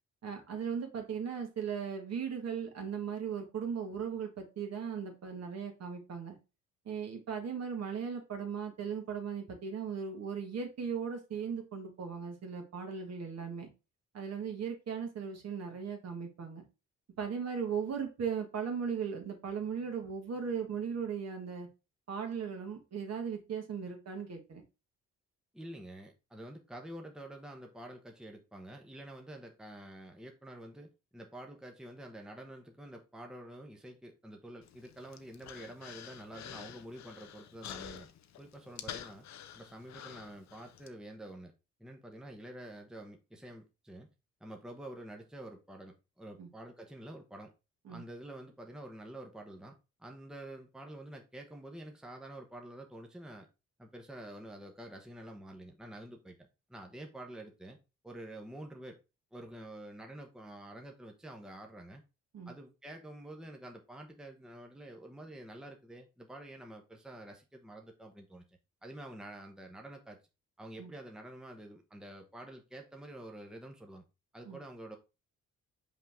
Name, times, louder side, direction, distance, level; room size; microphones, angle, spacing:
voice 1, 0.2-6.4 6.9-13.7 14.1-16.7 17.2-21.7 22.1-24.6 46.4-46.5 47.9-48.0 62.3-62.5 70.8-70.9 74.4-74.6, right 6 dB, 55° right, 1.8 m, -37 dB
voice 2, 25.5-38.1 38.4-39.3 39.5-41.5 41.8-44.1 44.4-47.5 47.9-53.5 53.8-57.8 58.0-59.0 59.3-62.0 62.5-70.2 70.6-74.0 74.3-75.0, right 1 dB, ahead, 1.0 m, -48 dB
Human voice, 34.6-40.9, left 10 dB, 65° left, 0.7 m, -48 dB
5.7 x 4.6 x 3.6 m
cardioid pair, 90°, 30 cm